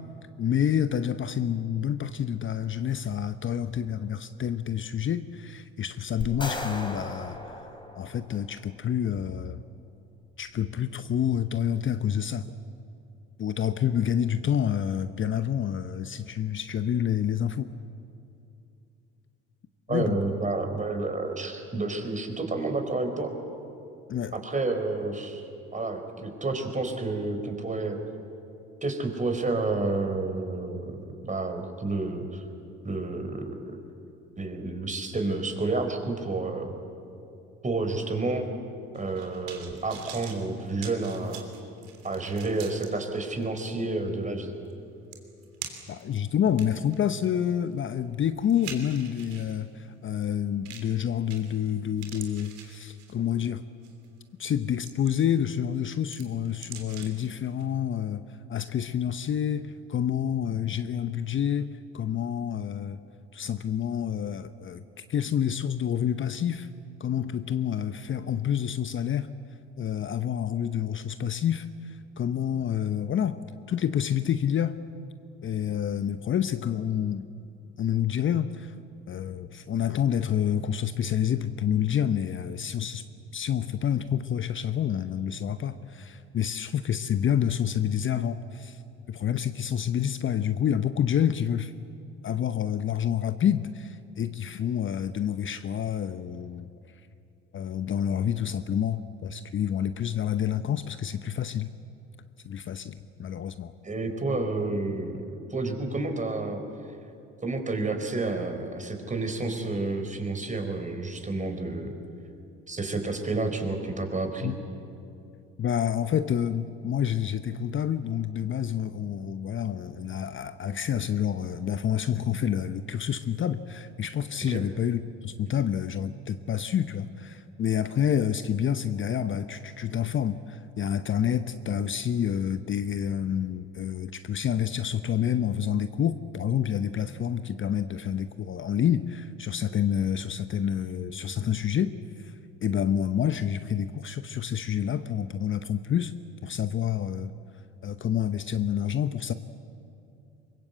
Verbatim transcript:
mais tu as déjà passé une bonne partie de ta jeunesse à t'orienter vers, vers tel ou tel sujet. Et je trouve ça dommage que, bah, en fait, tu peux plus, euh, tu peux plus trop t'orienter à cause de ça, quoi. Donc, tu aurais pu gagner du temps euh, bien avant euh, si tu, si tu avais eu les, les infos. Ouais, Mais bon, euh, bah, bah, là, je, bah, je- je suis totalement d'accord avec toi. ouais. Après, euh, voilà, que toi, tu penses que qu'on pourrait, qu'est-ce que pourrait faire euh, bah, le, le, les- le système scolaire, du coup, pour, euh, pour justement euh, apprendre aux plus jeunes à, à gérer euh, cet aspect financier euh, de la vie. Bah, justement, mettre en place euh, bah, des cours ou même des, euh, euh, de genre de, de, de- de- comment dire, tu sais, d'exposer de ce genre de choses sur, euh, sur euh, les différents euh, aspects financiers, comment euh, gérer un budget, comment euh, tout simplement, euh, euh, quelles sont les sources de revenus passifs, comment peut-on euh, faire en plus de son salaire, euh, avoir un revenu de ressources passifs, comment, euh, voilà, toutes les possibilités qu'il y a. Et, euh, mais le problème, c'est qu'on on ne nous dit rien. Euh, on attend d'être, euh, qu'on soit spécialisé pour, pour nous le dire, mais euh, si on se- si on fait pas notre propre recherche avant, on ne le saura pas. Mais je trouve que c'est bien de sensibiliser avant. Le problème, c'est qu'ils sensibilisent pas. Et du coup, il y a beaucoup de jeunes qui veulent avoir euh, de l'argent rapide et qui font euh, de mauvais choix euh, euh, dans leur vie, tout simplement, parce qu'ils vont aller plus vers la délinquance, parce que c'est plus facile. C'est plus facile, malheureusement. Et toi, euh, toi, du coup, comment t'as, comment t'as eu accès à, à cette connaissance euh, financière, euh, justement, de c'est cet aspect-là, tu vois, qu'on t'a pas appris? Bah, en fait, euh, moi j'ai- j'étais comptable, donc de base, on, on- voilà, on, on a accès à ce genre euh, d'informations quand on fait le, le cursus comptable. Et je pense que si Ok. j'avais pas eu le cursus comptable, euh, j'aurais peut-être pas su, tu vois. Mais après, euh, ce qui est bien, c'est que derrière, bah, tu tu- tu t'informes. Il y a Internet, t'as aussi, euh, des, euh, euh, tu peux aussi investir sur toi-même en faisant des cours. Par exemple, il y a des plateformes qui permettent de faire des cours euh, en ligne sur certaines, euh, sur certaines, euh, sur certains sujets. Et ben moi, moi j'ai j'ai pris des cours sur, sur ces sujets-là pour, pour en apprendre plus, pour savoir euh, euh, comment investir mon argent, pour ça.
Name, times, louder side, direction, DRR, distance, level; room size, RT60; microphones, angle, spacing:
voice 1, 0.4-7.6 7.9-9.6 10.4-12.5 13.4-17.7 19.9-20.2 24.1-24.4 45.9-53.6 54.4-63.0 63.3-66.7 67.0-69.3 69.8-73.4 73.7-74.8 75.4-77.3 77.8-78.7 79.1-83.0 83.3-88.8 89.1-91.7 92.2-96.7 97.5-101.7 102.4-103.7 114.4-114.6 115.6-146.1 146.4-147.3 147.8-149.3, left 9 dB, 40° left, 12 dB, 0.9 m, -28 dB
sound 1, 6.2-8.6, left 1 dB, 15° left, 3.7 m, -36 dB
voice 2, 19.9-23.3 24.3-28.0 28.8-32.5 32.8-33.7 34.4-36.7 37.6-38.5 38.9-41.4 42.0-44.5 103.8-105.2 105.5-106.6 107.4-111.9 112.7-114.5 124.5-124.6, right 3 dB, 25° right, 6 dB, 4.3 m, -30 dB
sound 2, 38.9-42.9 43.4-43.5 44.7-44.8 45.1-46.0 46.5-49.6 50.7-51.0 51.3-51.7 52.0-53.3 53.8-54.1 54.5-55.4 55.7-57.3 57.6-57.7, right 9 dB, 70° right, 3.1 m, -44 dB
24.0 x 21.5 x 8.0 m, 2.7 s
hypercardioid pair, 60°, 31 cm